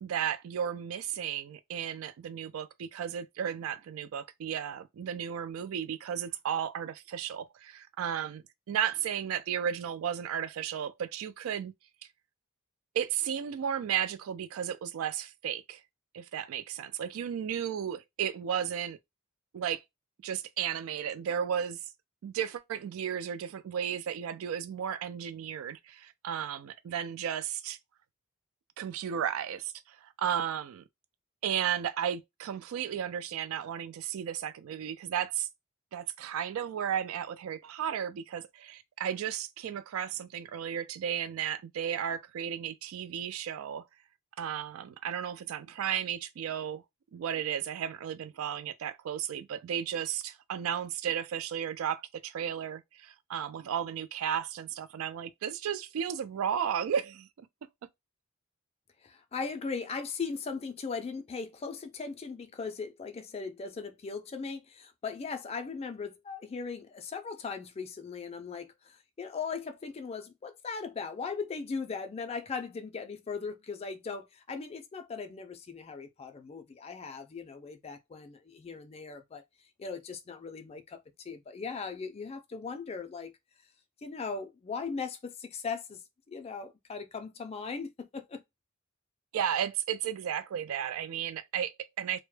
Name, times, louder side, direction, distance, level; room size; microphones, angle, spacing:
voice 1, 0.0-11.7 12.9-15.8 16.1-19.0 19.5-19.8 20.2-21.8 22.2-27.8 28.8-30.8 31.4-35.5 35.9-43.8 44.4-46.8 47.1-57.5 89.3-92.2, right 9 dB, 80° right, 0.3 m, -34 dB
voice 2, 59.0-79.4 79.8-83.3 84.0-88.4, left 5 dB, 30° left, 0.3 m, -38 dB
2.1 x 2.1 x 3.1 m
head